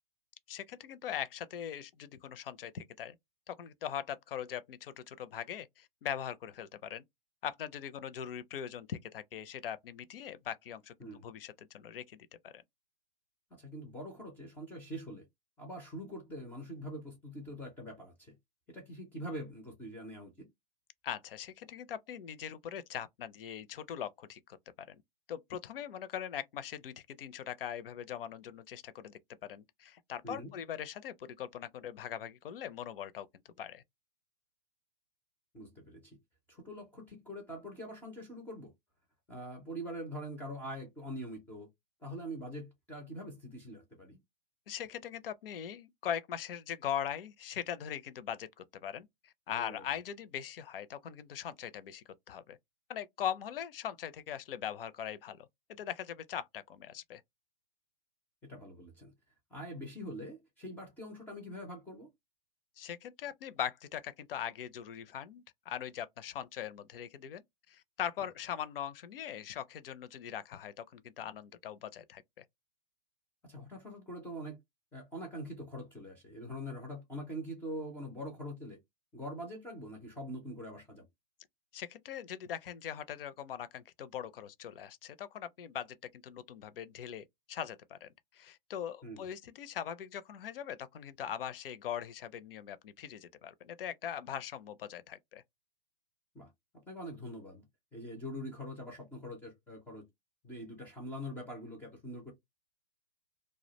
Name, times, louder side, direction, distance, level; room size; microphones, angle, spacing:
voice 1, 0.5-3.2 3.5-7.0 7.4-12.6 21.0-25.0 25.3-33.3 33.6-33.8 44.7-52.6 52.9-57.2 62.8-72.4 81.7-88.1 88.3-95.4, left 9 dB, 65° left, 0.5 m, -41 dB
voice 2, 13.5-15.3 15.6-18.3 18.7-20.5 30.2-30.5 35.5-36.2 36.5-38.7 39.3-41.7 42.0-44.2 49.5-49.8 58.4-59.1 59.5-62.1 73.4-74.6 74.9-78.8 79.1-81.1 89.0-89.3 96.3-96.5 96.9-97.6 97.9-100.1 100.4-102.3, equal, 5° left, 0.3 m, -44 dB
2.3 x 2.1 x 2.8 m
hypercardioid pair, 130°, 30 cm